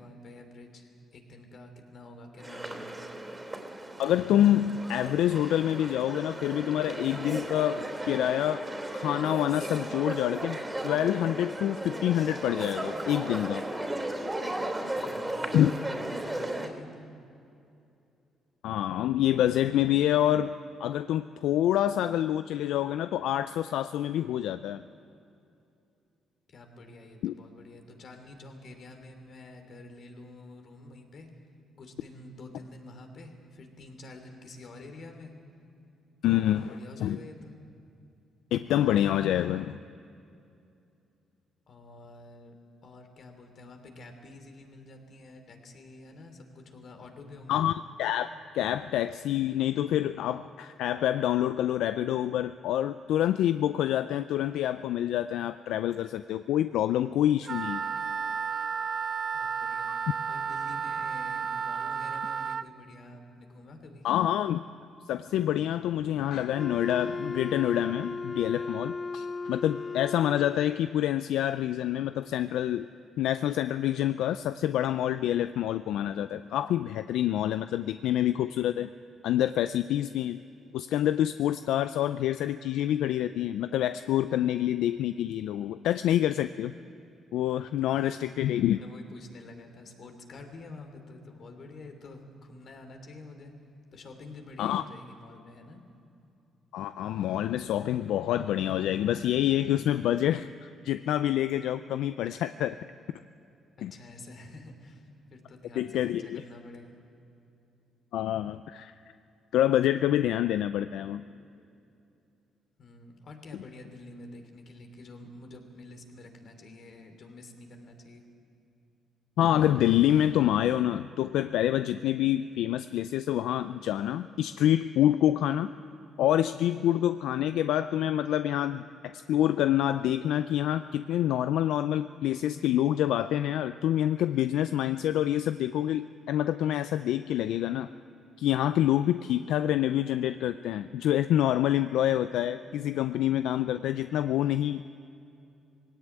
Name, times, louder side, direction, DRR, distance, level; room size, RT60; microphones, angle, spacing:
voice 1, 0.0-3.1 14.8-17.1 26.5-31.3 31.8-35.3 36.2-37.6 41.7-42.5 42.8-47.7 59.3-64.1 87.8-93.5 93.9-95.8 103.8-107.0 112.8-118.2, left 2 dB, 55° left, 5 dB, 3.0 m, -48 dB
sound 1, 2.4-16.7, right 1 dB, 15° right, 3.1 m, -36 dB
voice 2, 4.0-8.6 8.9-13.6 15.5-15.7 18.6-20.5 20.8-24.8 27.2-27.3 36.2-36.7 37.0-37.2 38.5-39.8 47.5-48.3 48.5-57.8 64.0-64.6 65.1-72.9 73.2-78.9 79.2-80.4 80.7-86.7 87.3-88.8 94.6-94.8 96.7-102.8 103.8-103.9 105.8-106.4 108.1-108.9 109.5-111.2 119.4-125.7 126.2-137.9 138.4-144.8, left 12 dB, 85° left, 12 dB, 0.4 m, -27 dB
Wind instrument woodwind instrument, 57.4-62.7, right 6 dB, 50° right, 0.4 m, -32 dB
Wind instrument woodwind instrument 2, 66.6-70.9, left 4 dB, 30° left, 1.0 m, -36 dB
19.5 x 17.0 x 9.2 m, 2.7 s
cardioid pair, 90°, 0 cm